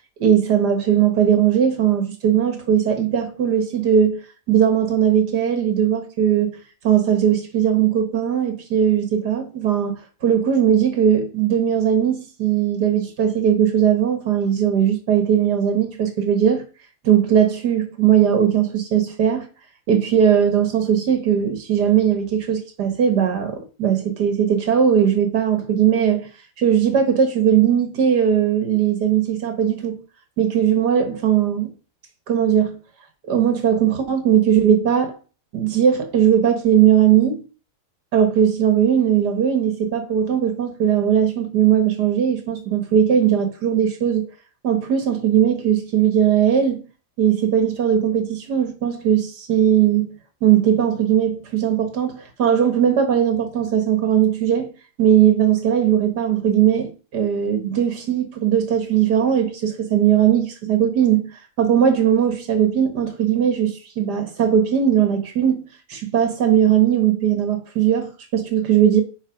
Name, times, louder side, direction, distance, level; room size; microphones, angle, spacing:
voice 1, 0.2-4.2 4.5-6.6 6.8-9.9 10.2-16.6 17.0-19.5 19.9-26.3 26.6-30.0 30.4-31.7 32.3-32.8 33.3-35.2 35.5-37.4 38.1-44.3 44.6-46.8 47.2-50.1 50.4-54.7 55.0-61.3 61.6-69.0, right 9 dB, 85° right, 2.1 m, -19 dB
11.0 x 4.2 x 5.1 m
omnidirectional pair, 1.7 m